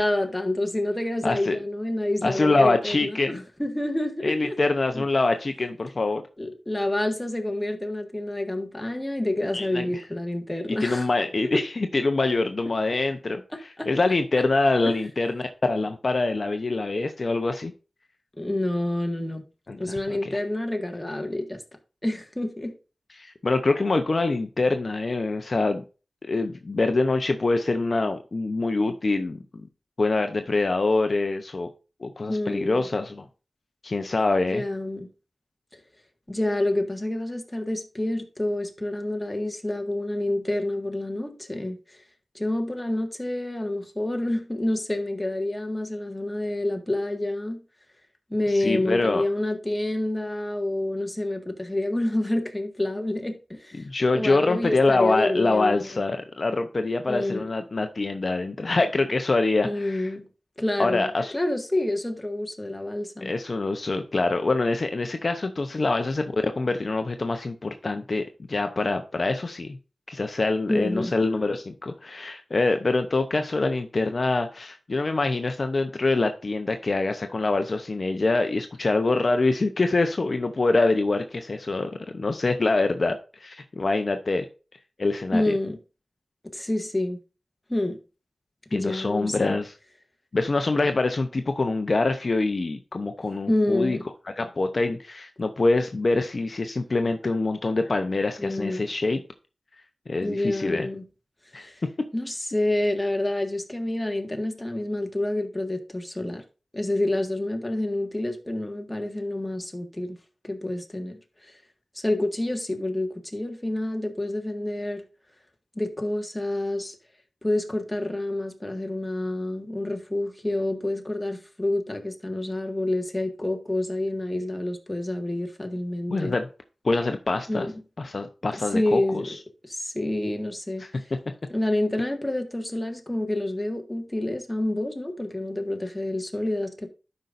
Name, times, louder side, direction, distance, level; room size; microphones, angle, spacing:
voice 1, 0.0-4.6 4.9-5.0 6.4-11.0 11.4-11.6 13.8-13.9 14.8-15.0 18.4-19.4 19.8-21.6 22.0-22.7 32.3-32.9 34.4-35.1 35.7-35.8 36.3-42.0 42.3-47.6 48.3-53.8 54.1-56.0 57.1-57.5 59.6-60.3 60.6-63.3 70.7-71.1 85.3-85.8 86.4-87.2 87.7-88.0 88.7-89.6 93.5-94.0 98.4-98.9 100.2-101.0 101.6-101.8 102.1-106.4 106.7-110.2 110.4-111.5 111.9-115.0 115.7-117.0 117.4-126.3 127.5-127.7 128.7-129.3 129.6-130.9 131.5-136.9, left 1 dB, 15° left, 1.7 m, -28 dB
voice 2, 1.2-1.6 2.2-3.4 4.2-6.2 9.5-10.0 10.8-17.7 19.7-20.4 23.1-25.8 26.2-29.7 30.0-31.7 32.0-33.3 33.8-34.6 48.5-49.2 53.8-60.1 60.8-61.3 63.2-69.8 70.1-84.5 85.0-85.5 88.7-89.7 90.3-94.0 94.4-99.2 100.1-100.9 101.5-101.7 126.1-126.5 126.8-127.7 128.0-129.4 130.8-130.9, left 3 dB, 55° left, 0.7 m, -25 dB
12.0 x 5.3 x 2.6 m
cardioid pair, 55°, 0 cm